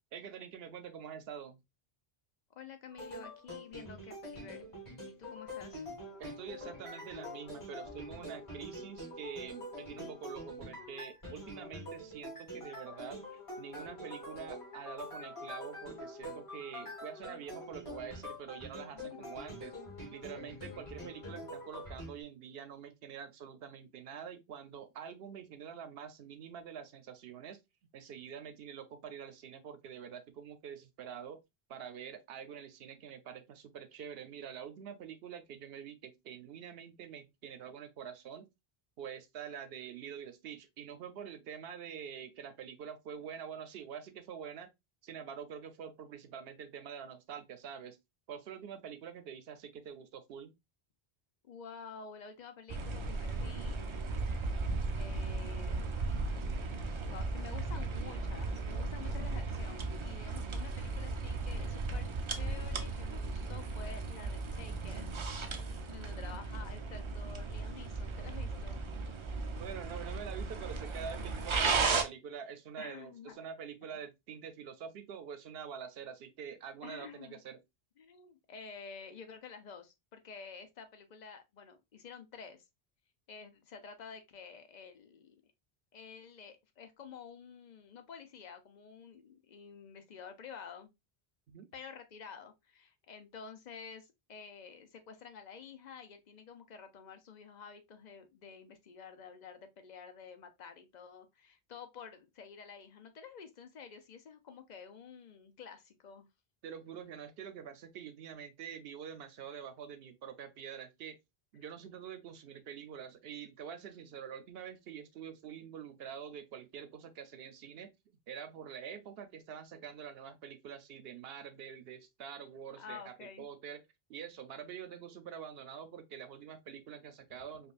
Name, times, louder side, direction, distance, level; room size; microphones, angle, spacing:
voice 1, 0.1-1.6 6.2-19.8 20.1-27.6 27.9-31.4 31.7-38.5 39.0-44.7 45.0-48.0 48.3-50.6 66.2-66.3 69.3-77.6 91.5-91.7 106.6-111.2 111.5-117.9 118.3-123.8 124.1-127.7, right 8 dB, 75° right, 0.8 m, -46 dB
voice 2, 2.5-5.9 18.9-19.3 51.4-53.9 55.0-56.8 57.1-65.2 65.9-68.8 72.8-73.4 73.8-74.0 76.8-77.4 78.0-82.6 83.3-85.5 85.9-90.9 91.7-106.3 122.8-123.5, left 6 dB, 50° left, 0.7 m, -50 dB
Dinner at nine, 2.9-22.2, equal, 30° left, 2.1 m, -46 dB
morning azan, 6.0-11.1 11.4-11.7 12.9-18.3 19.2-21.9, left 6 dB, 75° left, 1.1 m, -54 dB
sound 1, 52.7-72.0, right 3 dB, 45° right, 0.4 m, -36 dB
5.1 x 2.4 x 2.3 m
omnidirectional pair, 1.0 m